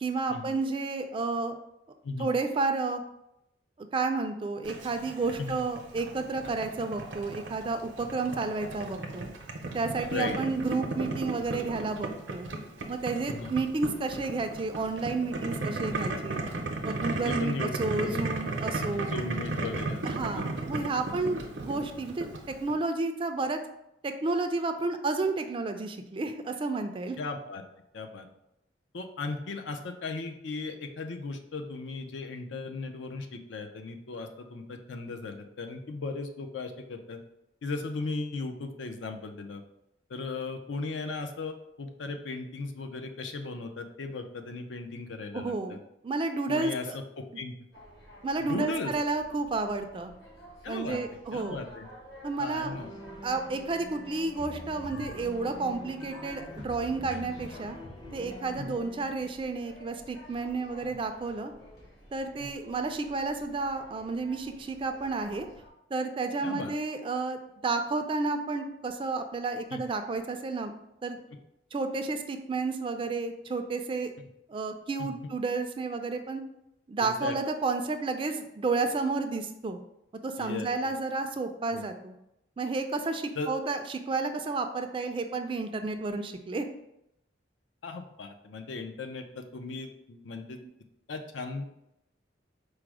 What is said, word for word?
किंवा हं, हं. आपण जे अ, हं, हं. थोडेफार अ, काय म्हणतो, एखादी गोष्ट एकत्र करायचं बघतो, एखादा उपक्रम चालवायचा बघतो. त्यासाठी आपण राइट. ग्रुप मीटिंग वगैरे घ्यायला बघतो. मग त्याचे हं, हं. मीटिंग्स कसे घ्यायचे, ऑनलाईन मीटिंग्स कसे घ्यायचे, Google हं, Meet असो, हं. Zoom असो. Zoom Meet वगैरे. हां, मग ह्या पण गोष्टी म्हणजे टेक्नॉलॉजीचा बरंच टेक्नॉलॉजी वापरून अजून टेक्नॉलॉजी शिकली असं म्हणता येईल. क्या बात है! क्या बात है! तो आणखीन असं काही, की एखादी गोष्ट तुम्ही जे इंटरनेटवरून शिकलात आणि तो असा तुमचा छंद झालात. कारण की बरेच लोकं असे करतात, की जसं तुम्ही YouTubeचं एक्झाम्पल दिलं. तर अ, कोणी आहे ना असं खूप सारे पेंटिंग्स वगैरे कसे बनवतात ते बघतात आणि पेंटिंग करायला हो. लागतात. मला कोणी डूडल्स असं कुकिंग मला डूडल्स डूडल्स. करायला खूप आवडतं. क्या म्हणजे बात है! क्या हो. बात है! पण हां, मला आय नो. अ, एखादी कुठलीही गोष्ट म्हणजे एवढं कॉम्प्लिकेटेड ड्रॉइंग काढण्यापेक्षा ते एखाद्या हं. दोन चार रेषेने किंवा स्टिकमॅनने वगैरे दाखवलं, तर ते हं. मला शिकवायला सुद्धा अ, म्हणजे मी शिक्षिका पण आहे. तर क्या बात त्याच्यामध्ये अ, दाखवताना पण कसं आपल्याला हं, एखादं दाखवायचं असेल ना, तर हं, छोटेसे स्टिकमॅन्स वगैरे, छोटेसे हं, अ, हं, क्यूट हं. डूडल्सने वगैरे पण दाखवलं तर एक्झॅक्टली. कॉन्सेप्ट लगेच डोळ्यासमोर दिसतो. मग तो येस, समजायला येस. जरा सोपा हं. जातो. मग हे कसं तर शिकवता शिकवायला कसं वापरता येईल हे पण मी इंटरनेटवरून शिकले. क्या बात है! म्हणजे इंटरनेटचा तुम्ही म्हणजे इतका छान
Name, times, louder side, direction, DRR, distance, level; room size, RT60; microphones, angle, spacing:
voice 1, 0.0-1.5 2.2-3.0 3.8-9.3 9.7-12.5 12.9-16.4 16.8-19.2 20.0-23.6 24.0-27.2 45.3-45.8 46.0-46.9 48.2-50.1 50.7-51.6 52.2-52.8 53.2-57.8 58.1-61.5 62.1-65.5 65.9-70.7 71.0-71.2 71.7-74.1 74.5-76.4 76.9-79.8 80.2-82.1 82.6-86.7, right 3 dB, 30° right, 7 dB, 0.3 m, -31 dB
voice 2, 2.0-2.3 5.4-5.6 10.1-10.4 13.3-13.5 17.3-18.3 18.8-20.0 20.3-20.4 27.2-27.6 27.9-28.3 28.9-37.2 37.6-39.6 40.1-45.8 46.5-47.0 47.3-47.6 48.4-48.9 50.6-51.0 51.3-51.9 52.4-52.9 58.6-58.8 60.8-60.9 62.4-62.5 66.4-66.7 69.7-69.8 75.0-75.2 77.0-77.4 80.4-80.9 81.7-81.8 83.3-83.5 87.8-90.6 91.1-91.7, left 3 dB, 85° left, 5 dB, 0.5 m, -37 dB
Boiling, 4.6-22.7, right 2 dB, 75° right, 0.6 m, -35 dB
sound 1, 47.7-65.7, left 1 dB, 60° left, 1.2 m, -51 dB
sound 2, 52.7-59.4, left 1 dB, 25° left, 0.5 m, -45 dB
4.7 x 2.1 x 4.7 m, 0.84 s
head